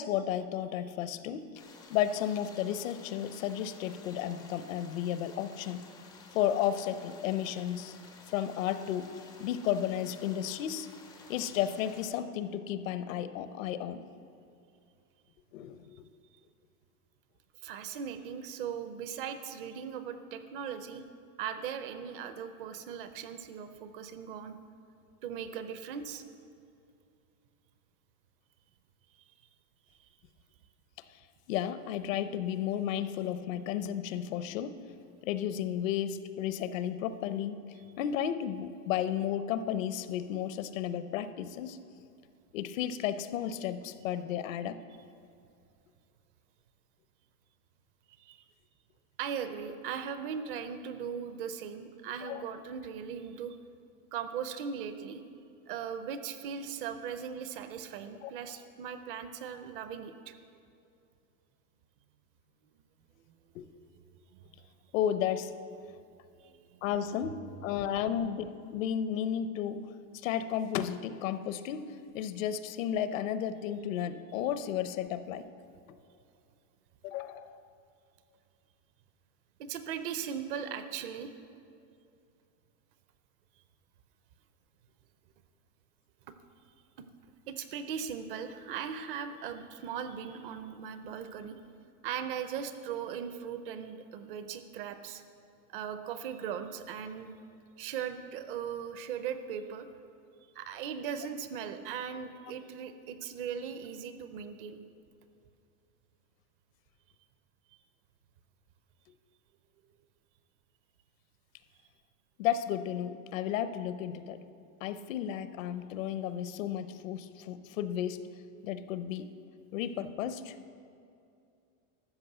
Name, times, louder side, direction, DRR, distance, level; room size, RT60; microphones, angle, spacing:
voice 1, 0.0-1.5 1.9-5.9 6.3-8.0 8.3-9.1 9.4-10.9 11.3-14.0 15.5-16.1 31.5-34.8 35.2-37.6 38.0-41.8 42.5-44.8 52.3-52.4 58.2-58.3 63.5-63.7 64.9-65.5 66.8-67.3 67.6-69.9 70.1-71.9 72.1-75.4 77.0-77.6 112.4-114.4 114.8-118.2 118.6-119.3 119.7-120.5, left 10 dB, 65° left, 12 dB, 0.7 m, -33 dB
sound 1, 1.5-12.1, left 4 dB, 10° left, 0.4 m, -54 dB
voice 2, 17.6-21.0 21.4-24.6 25.2-26.2 37.7-37.8 48.2-48.4 49.2-53.6 54.1-55.2 55.7-60.4 63.9-64.0 64.3-64.4 66.4-67.0 67.7-67.9 79.6-81.3 87.0-87.1 87.5-91.6 92.0-95.2 95.7-97.3 97.8-99.9 100.5-104.8, right 7 dB, 40° right, 10 dB, 0.5 m, -39 dB
13.0 x 6.0 x 7.8 m, 2.5 s
supercardioid pair, 165°, 43 cm